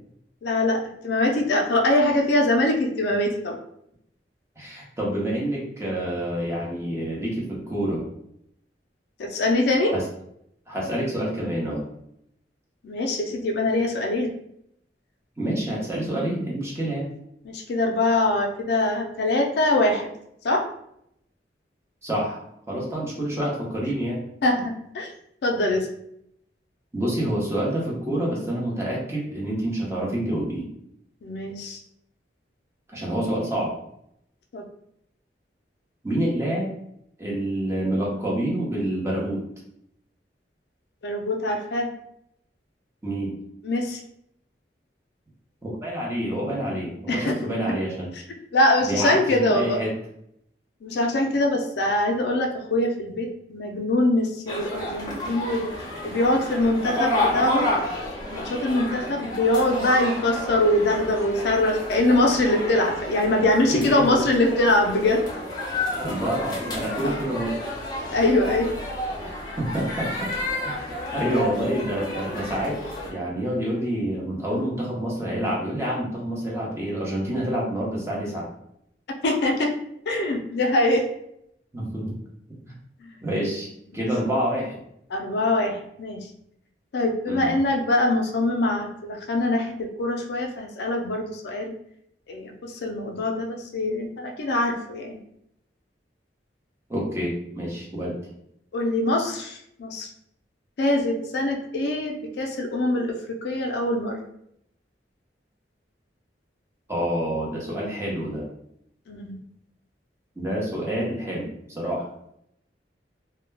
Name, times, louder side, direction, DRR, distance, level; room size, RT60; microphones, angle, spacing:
voice 1, 0.4-3.6 9.2-9.9 12.8-14.3 17.5-20.1 20.4-20.7 24.4-25.1 25.4-25.9 31.2-31.8 34.5-34.6 41.0-41.9 43.6-44.0 47.1-47.4 48.5-49.8 50.8-55.7 56.0-57.7 58.3-65.2 67.0-67.2 68.1-68.7 79.2-79.7 80.1-81.1 83.0-83.1 85.1-86.2 86.9-91.7 92.3-95.2 98.7-100.1 100.8-103.2 103.4-104.2 109.1-109.4, left 1 dB, 65° left, 3 dB, 0.4 m, -23 dB
voice 2, 4.6-8.0 9.9-10.0 10.7-11.8 15.4-17.0 22.0-22.4 22.7-24.3 26.9-30.7 32.9-33.7 36.0-36.7 37.2-39.4 43.0-43.3 45.6-48.1 48.9-49.9 63.7-64.2 66.0-67.6 69.6-70.3 70.6-70.8 71.1-72.8 73.1-78.5 81.7-82.1 82.6-82.7 83.2-83.7 83.9-84.8 87.3-87.6 96.9-98.2 106.9-108.5 110.4-112.1, right 1 dB, 15° right, -4 dB, 0.7 m, -27 dB
sound 1, 54.5-73.1, left 1 dB, 25° left, 0.6 m, -31 dB
2.2 x 2.2 x 3.2 m, 0.75 s
head